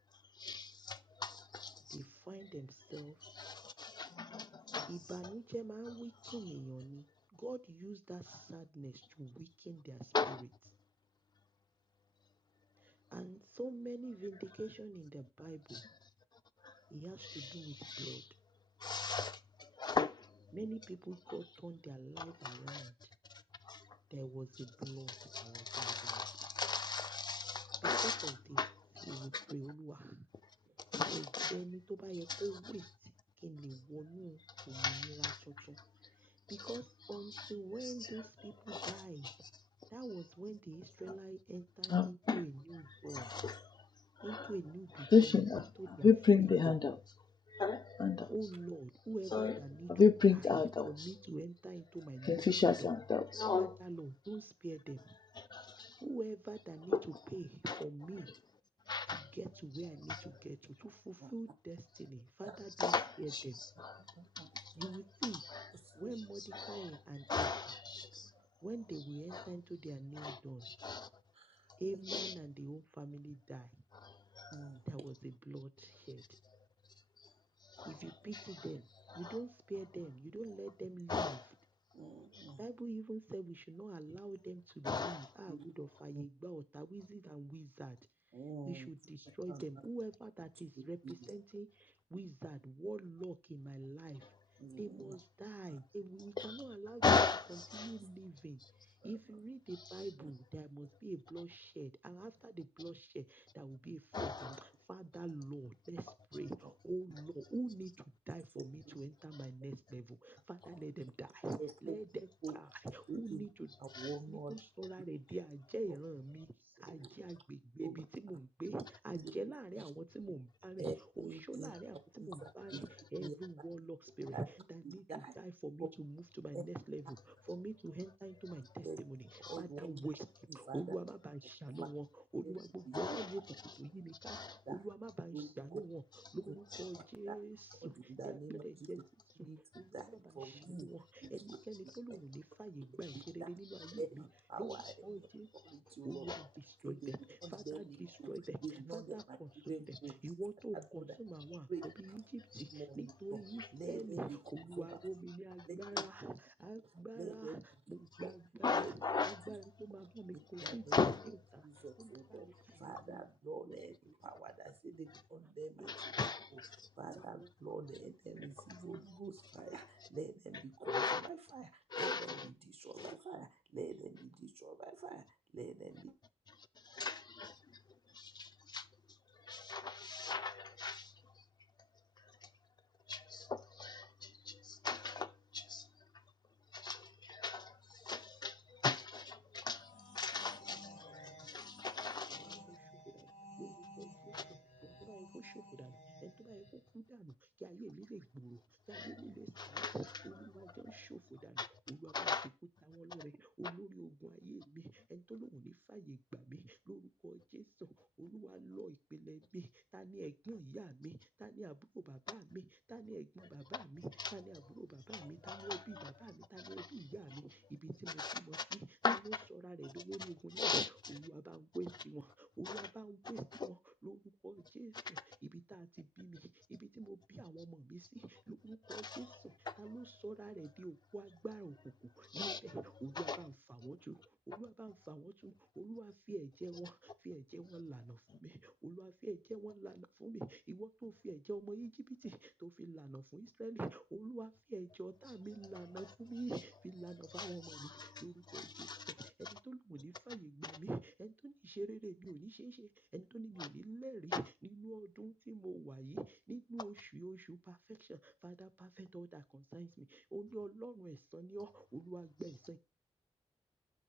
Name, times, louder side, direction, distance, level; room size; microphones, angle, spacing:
voice 1, 0.3-2.0 3.4-4.9 6.2-6.3 10.1-10.4 15.7-15.9 16.6-16.8 17.2-18.2 18.8-20.4 22.2-22.9 23.3-23.9 25.3-28.3 28.6-28.7 29.0-29.4 30.9-31.5 32.3-32.4 34.7-35.4 37.3-37.5 37.8-38.1 38.7-39.0 39.2-39.3 41.9-42.4 43.1-43.9 44.2-44.5 45.1-45.7 46.0-47.0 47.5-48.3 49.3-49.6 49.9-51.1 52.2-53.7 55.4-56.0 56.9-57.0 57.7-57.8 58.9-59.3 60.1-60.2 62.8-63.4 63.8-63.9 64.4-64.7 66.5-66.9 67.3-68.3 69.3-69.4 70.2-71.1 71.7-71.8 72.1-72.3 74.0-74.7 77.2-77.3 77.6-77.9 79.2-79.4 81.1-81.4 82.3-82.5 84.8-85.3 96.4-96.6 97.0-97.9 104.1-104.5 113.9-114.1 129.4-129.6 132.9-133.3 134.3-134.6 146.3-146.4 156.0-156.1 158.6-159.4 160.6-161.2 165.9-166.9 170.9-171.3 171.9-172.5 173.0-173.1 176.8-177.6 178.1-178.9 179.4-181.1 182.2-182.5 183.1-185.9 186.7-192.6 194.3-194.4 198.9-199.1 199.6-199.9 201.6-201.7 202.1-202.5 214.2-214.3 215.1-215.8 216.8-216.9 218.2-218.6 219.0-219.2 220.6-220.9 222.7-222.8 228.9-229.2 232.3-232.6 233.3-233.4 247.3-248.1 248.5-249.0, left 5 dB, 40° left, 0.4 m, -36 dB
voice 2, 1.9-3.3 4.9-10.5 12.8-15.8 16.9-18.2 20.5-22.9 24.1-26.5 27.8-28.6 29.1-30.2 31.1-33.1 33.4-35.3 35.7-39.3 39.9-43.3 44.2-45.4 45.8-46.1 46.4-46.7 48.3-49.9 50.5-52.9 53.5-55.2 56.0-57.0 57.3-58.3 58.9-63.6 64.7-65.4 65.9-67.5 68.6-70.7 71.8-73.8 74.9-76.2 77.8-81.5 82.6-88.0 88.2-88.4 88.7-97.2 97.5-112.3 112.5-113.7 114.3-133.4 133.8-144.3 144.6-145.5 145.9-161.0 161.2-163.2 163.5-163.8 164.8-165.4 165.8-165.9 166.2-166.3 167.1-167.5 192.3-193.3 193.6-194.4 194.8-202.3 202.8-262.8, right 2 dB, 15° right, 0.5 m, -47 dB
voice 3, 64.0-64.5 66.0-66.1 68.2-68.5 71.3-72.0 74.5-74.9 81.9-82.6 85.5-85.6 86.1-86.2 88.3-88.9 89.5-89.6 91.0-91.3 94.6-95.2 111.6-112.0 112.4-112.6 113.1-113.5 113.8-114.5 116.8-117.1 117.8-118.0 119.2-119.3 120.8-121.7 122.2-122.3 122.7-122.8 123.2-123.3 124.3-124.4 124.8-125.3 125.8-125.9 126.5-126.6 128.8-129.0 129.5-130.0 130.7-130.9 131.7-131.9 132.4-132.5 132.9-133.2 134.7-134.8 135.3-135.8 136.5-136.6 137.3-137.4 137.8-138.6 139.4-139.6 139.9-140.9 141.2-141.3 143.1-143.5 144.0-144.9 145.7-146.2 146.8-147.1 147.4-148.3 148.6-149.4 149.7-150.1 150.7-151.1 151.7-151.8 152.7-153.4 153.7-154.4 154.8-154.9 155.7-155.8 157.2-157.6 158.2-158.3 158.7-159.0 159.5-159.6 160.6-161.1 161.6-162.5 162.8-163.9 164.2-166.6 167.0-176.1, right 4 dB, 60° right, 1.0 m, -47 dB
sound 1, 189.6-197.0, equal, 90° left, 1.6 m, -56 dB
7.9 x 6.3 x 3.1 m
wide cardioid pair, 100°, 11 cm